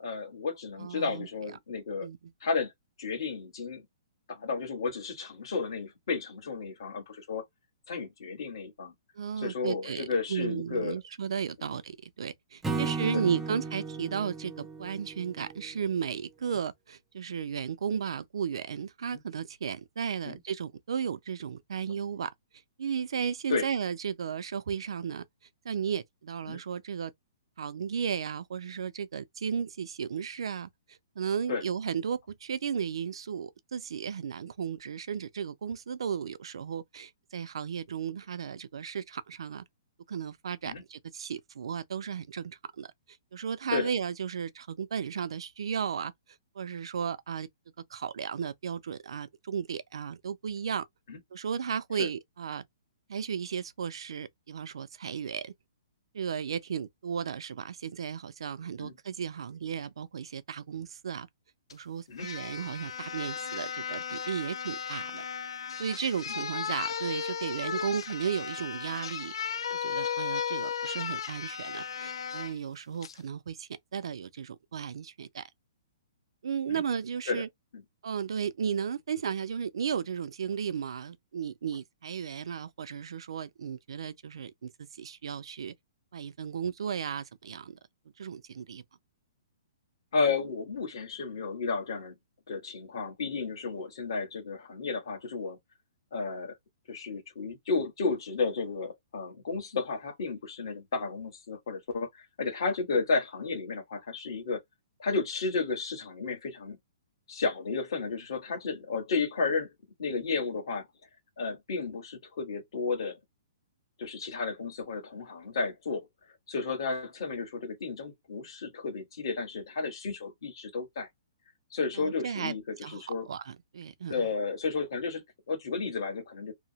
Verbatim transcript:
呃，我只能知道，就哦，说这样，那个嗯。他的决定已经达到，就是我只是承受的那一被承受的那一方，而不是说参与决定那一方。所以哦，对说这对，个是一嗯，您个说的有道理，对。其实你刚才提到这个不安全感是每一个就是员工吧，雇员，他可能潜在的嗯。这种都有这种担忧吧。因为在现对。在的这个社会上呢，像你也提到了嗯。说这个行业呀，或者说这个经济形势啊，可能对。有很多不确定的因素，自己也很难控制，甚至这个公司都有时候在行业中，它的这个市场上啊，有可能发展嗯。这个起伏啊，都是很正常的。有时候它对。为了就是成本上的需要啊，或者是说，啊，这个考量的标准啊，重点啊，都不一样。嗯。有时候它是。会，啊，采取一些措施，比方说裁员，这个也挺多的是吧？现在好像很多嗯。科技行业，包括一些大公司啊，有时候裁嗯。员好像大面积的这个比例也挺大的。所以这种情况下对，就给员工肯定有一种压力，就觉得，哎呀，这个不是很安全的，嗯，有时候可能会潜在地有这种不安全感。嗯，那嗯，么就对的，是嗯。嗯，对，你能分享一下，就是你有这种经历吗？你你裁员了，或者是说你觉得就是你自己需要去换一份工作呀，怎么样的，有这种经历吗？呃，我目前是没有遇到这样的的情况，毕竟就是我现在这个行业的话，就是我，呃，就是处于就就职的这个，呃，公司的话，它并不是那种大公司，或者说而且它这个在行业里面的话，它是一个它就吃这个市场里面非常小的一个份额，就是说它这呃，这一块儿认那个业务的话，呃，并不是特别多的，就是其他的公司或者同行在做。所以说它侧面就说这个竞争不是特别激烈，但是它的需求一直都在。所以说哦，就这属于一个就还比较是说好啊，对，嗯。呃，所以说可能就是我举个例子吧，就可能就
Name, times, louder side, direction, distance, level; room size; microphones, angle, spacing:
voice 1, 0.0-2.1 2.4-2.7 3.0-3.8 4.3-7.4 7.9-8.9 9.4-10.9 12.7-13.2 16.5-16.6 19.1-19.2 20.2-20.4 23.5-23.7 26.5-26.6 31.5-31.6 40.6-40.8 43.7-43.9 51.1-51.2 52.0-52.1 58.8-58.9 62.1-62.3 76.7-76.8 77.3-77.4 77.7-77.8 90.1-92.2 92.5-95.6 96.1-96.5 96.9-104.6 105.0-106.8 107.3-109.7 110.0-110.9 111.4-113.2 114.0-116.1 116.5-121.1 121.7-123.3 124.1-126.5, left 4 dB, 60° left, 1.5 m, -32 dB
voice 2, 0.8-1.3 2.0-2.2 9.2-22.3 22.8-25.2 25.6-27.1 27.6-39.6 40.1-42.9 43.3-46.1 46.6-47.5 47.9-50.9 51.3-52.6 53.1-55.5 56.1-61.3 61.7-65.2 65.8-69.3 69.8-75.4 76.4-77.5 78.0-85.7 86.1-87.8 88.2-88.8 122.0-122.6 122.8-124.3, right 7 dB, 75° right, 0.4 m, -34 dB
Acoustic guitar / Strum, 12.6-16.0, right 4 dB, 5° right, 0.3 m, -36 dB
sound 1, 61.7-61.8 62.2-72.5 73.0-73.2, left 7 dB, 80° left, 0.4 m, -35 dB
2.8 x 2.0 x 2.8 m
hypercardioid pair, 170°, 3 cm